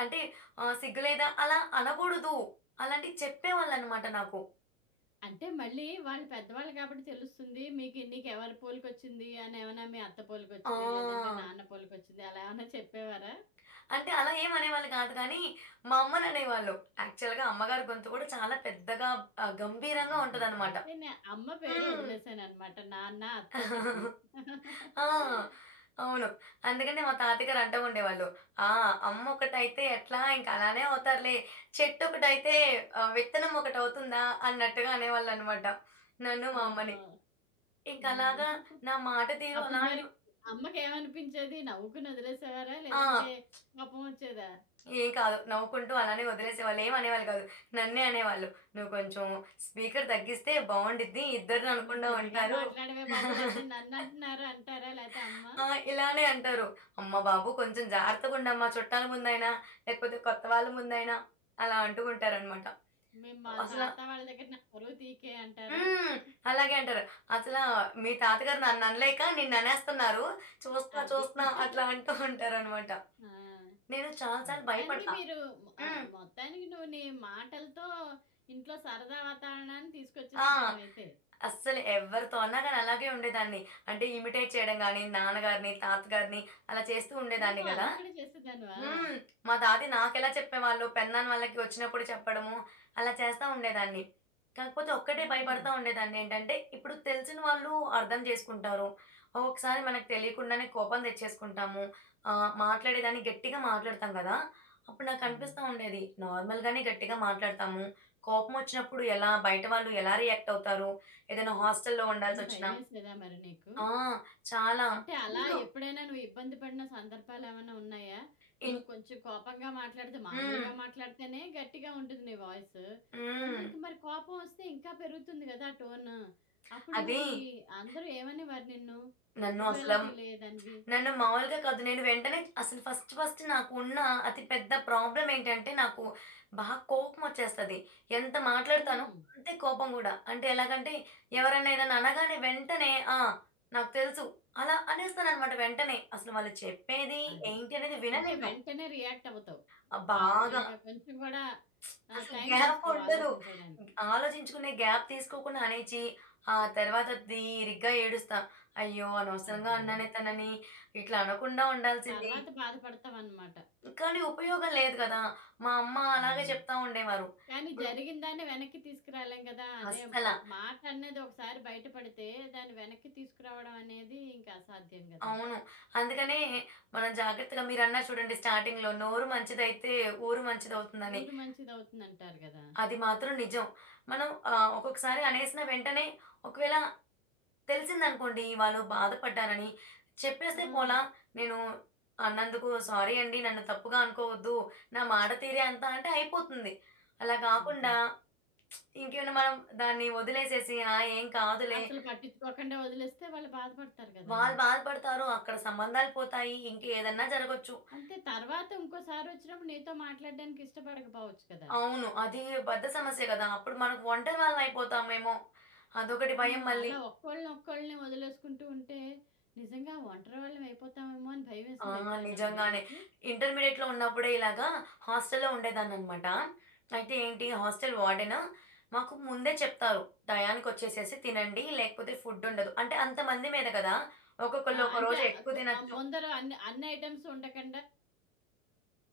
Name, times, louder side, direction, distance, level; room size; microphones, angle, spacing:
voice 1, 0.0-2.5 2.8-4.5 10.6-11.5 13.7-20.8 21.7-22.1 23.5-24.1 24.6-37.0 37.9-40.0 42.9-43.2 44.9-52.7 53.1-53.6 55.1-61.2 61.6-62.7 63.5-63.9 65.7-73.0 73.9-75.2 75.8-76.1 80.3-80.8 81.4-88.0 88.8-94.1 94.6-107.9 108.2-112.8 113.8-115.0 115.3-115.6 118.6-118.8 120.3-120.7 123.1-123.7 126.7-127.4 129.4-130.1 130.9-143.4 143.7-148.5 149.9-150.7 152.1-162.4 164.0-167.3 167.8-167.9 169.8-170.4 175.2-181.2 182.7-186.9 187.7-191.1 191.3-191.8 192.2-196.8 197.2-198.1 198.9-201.9 204.3-208.0 211.7-215.4 215.9-216.9 221.8-226.5 226.9-235.8, equal, 5° left, 0.7 m, -33 dB
voice 2, 5.2-13.4 20.0-24.1 24.3-24.9 25.2-25.5 36.5-37.2 38.0-38.6 39.5-40.0 40.4-43.4 43.7-44.6 51.8-55.6 63.1-66.0 70.9-71.8 73.2-73.8 74.4-78.2 78.5-81.1 87.4-89.1 95.2-95.7 105.2-105.5 112.2-113.9 114.9-118.3 118.6-123.0 123.4-126.3 126.7-129.1 129.6-130.8 138.8-139.2 147.3-147.5 148.1-149.6 150.1-151.6 152.1-153.8 159.4-160.1 162.1-163.6 166.2-166.6 167.5-175.4 181.0-182.8 190.5-191.0 197.6-197.9 201.7-204.5 207.9-211.8 216.3-219.2 219.6-223.0 234.7-237.8, left 4 dB, 40° left, 0.8 m, -43 dB
5.0 x 2.5 x 2.5 m
hypercardioid pair, 105°, 42 cm